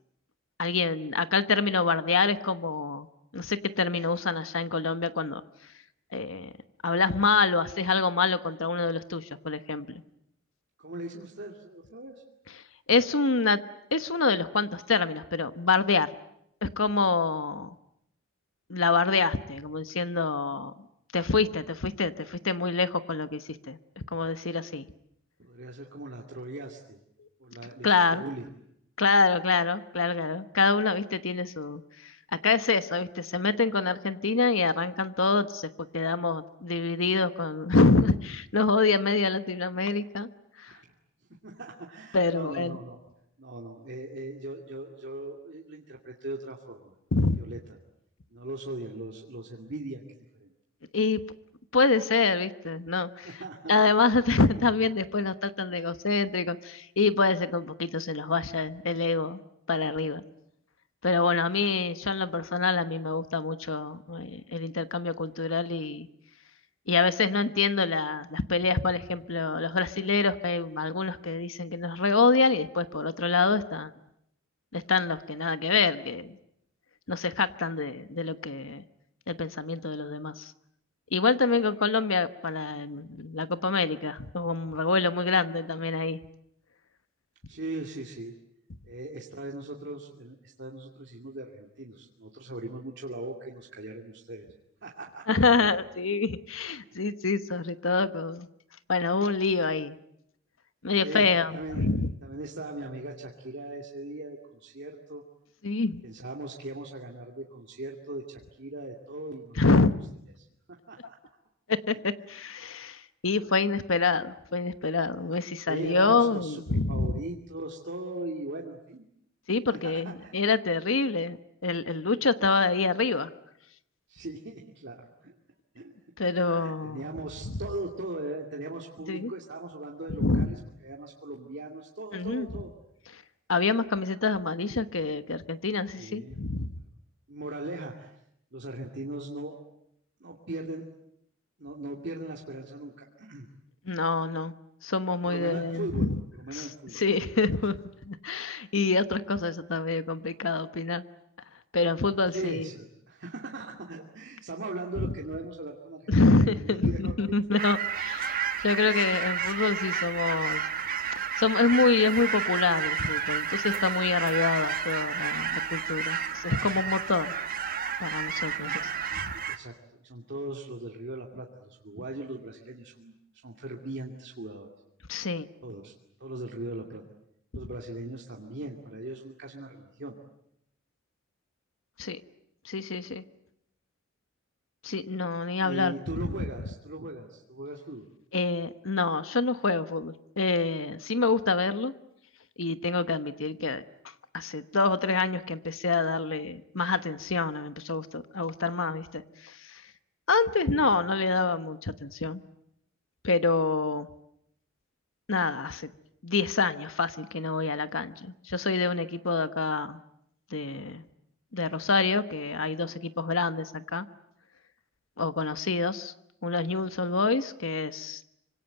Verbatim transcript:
alguien, acá el término bardear es como, no sé qué término usan allá en Colombia cuando eh, hablas mal o haces algo malo contra uno de los tuyos, por ejemplo. ¿Cómo le dicen ustedes otra vez? Es una, es uno de los cuantos términos, pero bardear. Es como la bardeaste, como diciendo, te fuiste, te fuiste, te fuiste muy lejos con lo que hiciste. Es como decir así. Podría ser como la troleaste, o la, le hiciste Claro, bullying. claro, claro, claro, claro. Cada uno, viste, tiene su... Acá es eso, viste, se meten con Argentina y arrancan todo, entonces pues quedamos divididos con... Nos odia media Latinoamérica, pero No, bueno. no, no, no, no. eh, eh, yo, yo, yo eh, lo interpreto de otra forma, Violeta. No los odia, los, los envidia, que es diferente. Y p- puede ser, viste, no. Además, también después nos tratan de egocéntricos y puede ser que un poquito se nos vaya el, el ego para arriba. Pero bueno, a mí, yo en lo personal, a mí me gusta mucho eh, el intercambio cultural y, y a veces no entiendo la- las peleas, por ejemplo, los brasileros, que hay algunos que dicen que nos reodian y después por otro lado están, están los que nada que ver, que no se jactan de, de lo que, del pensamiento de los demás. Igual también con Colombia para la Copa América, hubo un revuelo muy grande también ahí. Sí, sí, sí. Eh, esta vez nosotros, eh, esta vez nosotros hicimos de argentinos. Nosotros abrimos mucho la boca y nos callaron ustedes. Sí, sí, sí, sobre todo con... Bueno, hubo un lío ahí, medio Sí, acá feo. también, también estaba mi amiga Shakira ese día de concierto. Sí. Pensábamos que íbamos a ganar de concierto, de Shakira, de todo, y nos callaron ustedes. Y fue inesperado, fue inesperado. Messi Sí, éramos salió, los super y- favoritos, todo, y bueno, en fin. sí, porque era terrible. El, el Lucho estaba ahí arriba, Sí, claro. pero Teníamos todo, todo, eh, teníamos público, sí. estábamos jugando de locales porque había más colombianos, todo, todo, Ujú. todo. Había más camisetas amarillas que, que argentinas, sí, sí. Sí, no, claro. Moraleja, los argentinos no, no pierden, no, no pierden la esperanza nunca. No, no, somos Por muy lo menos en de... fútbol, por lo menos en fútbol. Sí, y otras cosas ya está medio complicado opinar, pero en fútbol Sí, sí. sí. Estamos hablando de lo que no debemos hablar con Argentina, no me olviden hablar en fútbol. No, yo creo que en fútbol sí somos, somos es muy, es muy popular el fútbol, entonces está muy arraigada toda la, la cultura, o sea, es como un motor para nosotros. Exacto. Son todos los del Río de la Plata, los uruguayos, los brasileños, son, son fervientes jugadores. Sí, Todos, todos los del Río de la Plata. Los brasileños también, para ellos es un- casi una religión. sí, sí, sí, sí, sí, no, ni Y tú hablar. lo juegas, tú lo juegas, tú juegas fútbol. Eh, no, yo no juego fútbol. Eh, sí me gusta verlo y tengo que admitir que hace dos o tres años que empecé a darle más atención, me empezó a gustar, a gustar más, ¿viste? Antes no, no le daba mucha atención, pero nada, hace diez años fácil que no voy a la cancha. Yo soy de un equipo de acá, de, de Rosario, que hay dos equipos grandes acá, o conocidos. Uno es Newell's Old Boys, que es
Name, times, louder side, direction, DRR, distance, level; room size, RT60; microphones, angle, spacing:
voice 1, 0.6-3.1 3.3-5.4 6.1-6.5 6.8-9.9 12.9-13.6 13.9-16.1 16.6-17.7 18.7-20.7 21.1-24.9 27.8-28.2 29.0-40.3 40.6-40.7 42.1-42.8 47.1-47.4 50.9-51.2 51.7-53.4 53.7-59.4 59.7-60.2 61.0-66.1 66.9-73.9 74.7-76.4 77.1-78.8 79.3-80.5 81.1-86.2 95.3-98.5 98.9-100.0 100.8-102.1 105.6-106.0 109.6-109.9 111.7-117.1 119.5-121.4 121.6-123.3 126.2-127.0 129.1-129.3 130.2-130.5 132.1-132.5 133.5-136.7 143.9-144.5 144.8-146.2 146.5-146.7 146.9-151.0 151.7-152.7 155.0-155.1 156.1-160.6 161.2-167.3 168.0-168.7 169.1-169.3 175.1-175.5 182.0-182.2 182.6-183.2 184.8-186.3 188.3-191.9 192.6-193.8 194.3-199.8 200.3-202.4 203.2-204.1 205.3-205.9 206.2-210.0 210.5-211.0 211.5-214.1 215.2-216.1 216.4-218.2, left 4 dB, 85° left, 12 dB, 1.2 m, -26 dB
voice 2, 10.8-12.2 25.4-27.0 27.4-28.5 40.7-40.8 41.4-43.0 43.4-46.9 47.4-47.6 48.3-50.0 50.4-50.5 53.2-53.7 87.5-88.3 88.9-94.5 94.8-95.3 101.0-101.9 102.2-105.2 106.0-109.6 110.7-111.2 115.7-119.0 119.7-120.4 124.1-125.4 125.7-125.9 126.3-130.6 130.8-132.7 136.0-136.4 137.3-138.2 138.5-139.6 140.2-140.9 141.6-143.5 145.3-146.1 146.4-147.0 147.4-147.5 152.3-157.2 168.6-169.0 169.3-169.8 170.0-173.1 173.4-174.7 175.6-175.9 176.2-177.0 177.5-180.2 185.6-188.1, right 2 dB, 60° right, 0 dB, 2.6 m, -39 dB
sound 1, 157.6-169.6, right 8 dB, 45° right, 1.5 m, -31 dB
26.0 x 25.5 x 9.0 m, 0.75 s
head